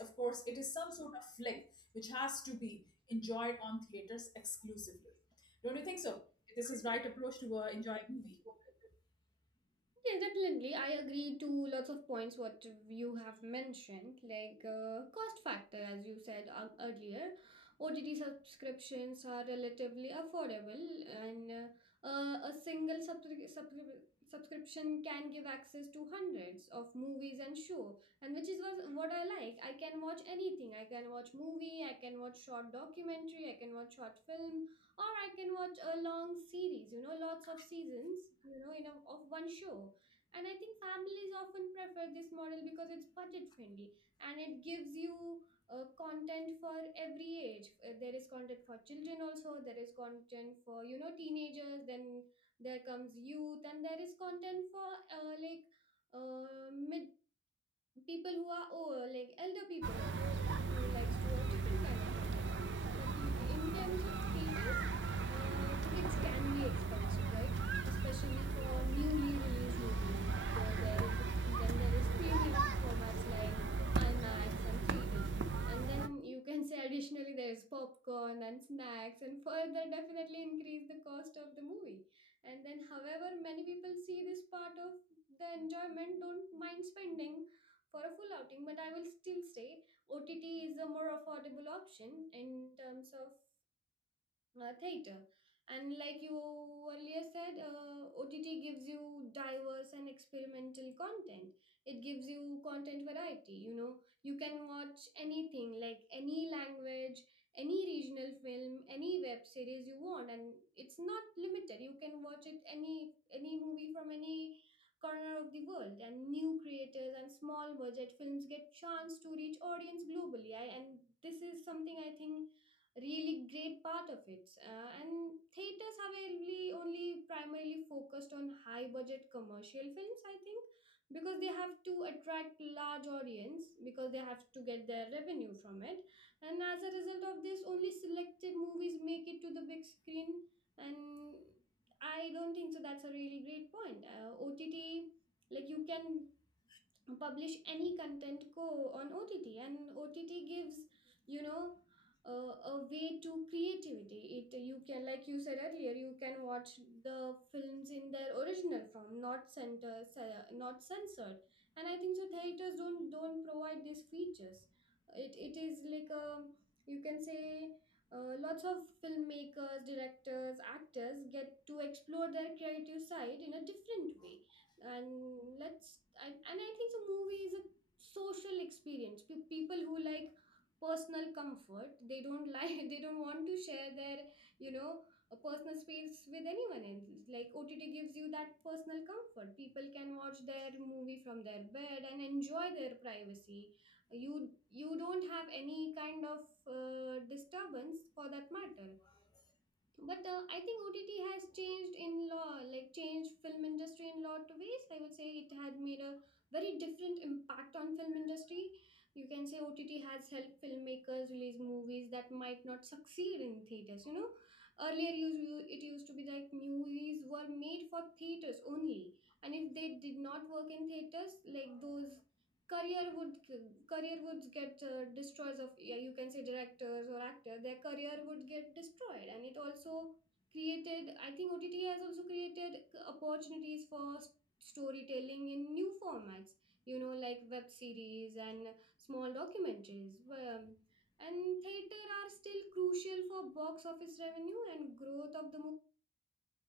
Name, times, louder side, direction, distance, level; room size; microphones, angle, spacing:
voice 1, 0.0-1.6 1.9-2.8 3.1-5.1 5.6-6.2 6.5-8.4 146.7-146.8, left 1 dB, 25° left, 0.9 m, -42 dB
voice 2, 10.0-24.0 24.3-39.9 40.3-43.9 44.2-45.4 45.7-52.3 52.6-55.6 56.1-57.1 58.1-64.8 65.3-73.7 73.9-75.3 75.7-85.0 85.3-89.8 90.1-93.3 94.5-95.2 95.7-101.5 101.9-107.2 107.5-140.4 140.8-141.5 142.0-145.1 145.5-146.3 147.1-151.8 152.2-161.4 161.8-164.6 165.1-166.5 166.9-167.7 168.1-177.7 178.0-199.0 200.0-206.2 206.5-219.1 219.4-222.2 222.7-230.1 230.5-234.3 234.6-236.5 236.9-240.8 241.2-245.7, right 1 dB, 30° right, 1.1 m, -45 dB
sound 1, 59.8-76.1, right 4 dB, 75° right, 0.6 m, -37 dB
6.3 x 5.2 x 4.7 m
head